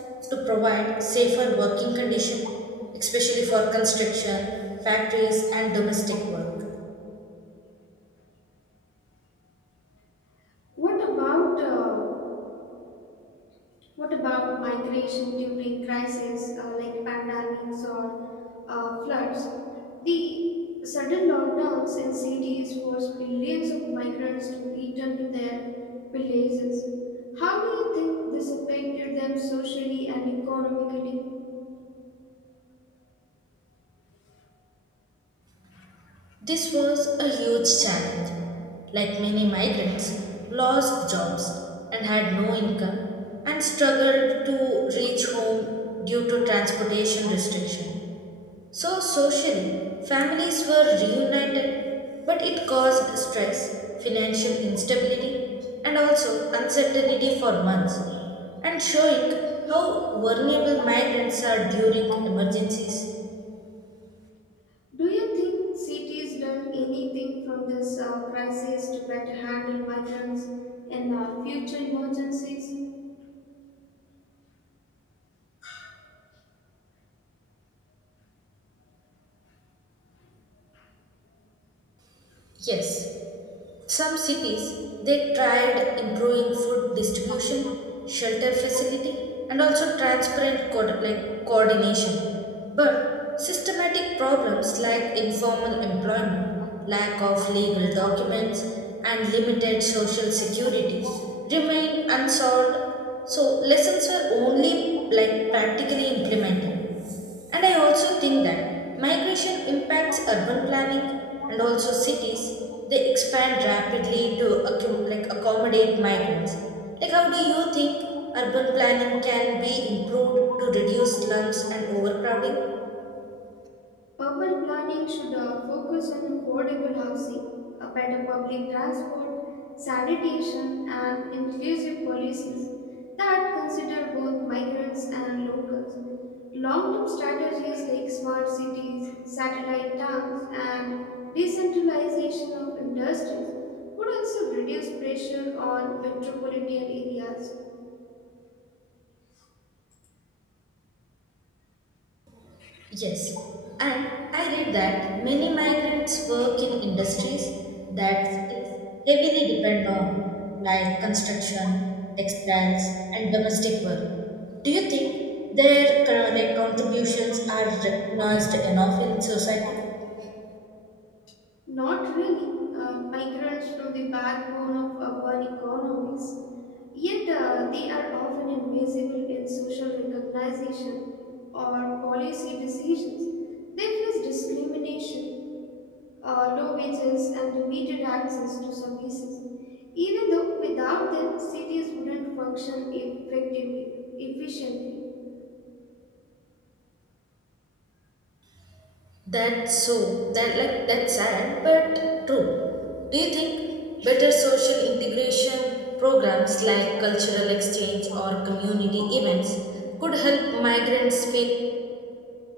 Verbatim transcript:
to provide safer working conditions, especially for construction, factories, and domestic work. What about uh, what about migration during crises uh, like pandemics or uh, floods? The sudden lockdowns in cities forced millions of migrants to return to their villages. How do you think this affected them socially and economically? This was a huge challenge. Like many migrants, lost jobs and had no income and struggled to reach home due to transportation restriction. So socially, families were reunited, but it caused stress, financial instability, and also uncertainty for months, and showing how vulnerable migrants are during emergencies. Do you think cities learned anything from this uh, crisis to better handle migrants in uh, future emergencies? Yes, some cities they tried improving food distribution, shelter facility, and also transparent co- like coordination. But systematic problems like informal employment, lack of legal documents, and limited social security remain unsolved. So lessons were only like practically implemented. And I also think that migration impacts urban planning and also cities. They expand rapidly to accu- like accommodate migrants. Like, how do you think urban planning can be improved to reduce slums and overcrowding? Urban planning should uh, focus on affordable housing, a better public transport, sanitation, and inclusive policies that consider both migrants and locals. Long term strategies like smart cities, satellite towns, and decentralization of industries would also reduce pressure on metropolitan areas. Yes, and I read that many migrants work in industries that cities heavily depend on, like construction, textiles, and domestic work. Do you think their uh, like contributions are recognized enough in society? Not really. Uh, migrants from the backbone of urban economies, yet uh, they are often invisible in social recognition or policy decisions. They face discrimination, uh, low wages, and limited access to services. Even though without them, cities wouldn't function effectively, efficiently. That's so that like that's sad but true. Do you think better social integration programs like cultural exchange or community events could help migrants feel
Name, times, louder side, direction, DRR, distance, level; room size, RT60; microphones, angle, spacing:
voice 1, 0.3-2.4 2.9-4.5 4.8-6.5 36.4-38.3 38.9-40.2 40.5-41.5 41.9-43.0 43.4-45.7 46.0-48.0 48.7-49.7 50.0-51.7 52.3-53.7 54.0-55.4 55.8-58.2 58.6-59.4 59.7-63.1 82.6-83.1 83.9-84.7 85.0-87.6 88.1-89.2 89.5-92.2 92.7-93.0 93.4-96.5 96.9-98.6 99.0-101.2 101.5-102.8 103.3-104.8 105.1-106.8 107.5-108.7 109.0-111.1 111.5-112.5 112.9-116.5 117.0-118.0 118.3-122.6 152.9-153.3 153.8-157.5 157.9-158.2 158.5-158.7 159.1-160.1 160.6-161.8 162.2-164.0 164.6-165.1 165.5-169.8 199.3-202.5 203.1-203.5 204.0-209.6 210.0-211.4, right 1 dB, 20° right, 2 dB, 0.6 m, -23 dB
voice 2, 10.7-12.1 14.0-18.2 18.7-19.5 20.0-20.4 20.8-25.7 26.1-26.8 27.4-31.2 37.8-37.9 46.4-46.5 47.2-47.3 54.4-54.5 60.5-60.9 62.1-62.2 64.9-70.5 70.9-72.7 75.6-75.9 87.6-87.7 98.0-98.1 100.0-100.1 100.4-100.5 101.0-101.1 110.1-110.2 111.4-111.5 116.1-116.2 120.3-120.7 122.3-122.5 124.2-127.5 127.8-129.4 129.9-132.6 133.2-135.9 136.5-141.0 141.3-143.5 144.0-147.5 152.6-152.9 155.6-155.8 156.3-156.4 168.5-168.6 169.6-169.7 171.7-176.2 176.9-181.0 181.5-183.2 183.7-185.3 186.2-189.3 189.9-193.9 194.2-195.0 209.0-209.2, left 2 dB, 85° left, 5 dB, 0.6 m, -28 dB
6.0 x 5.1 x 5.8 m, 2.8 s
head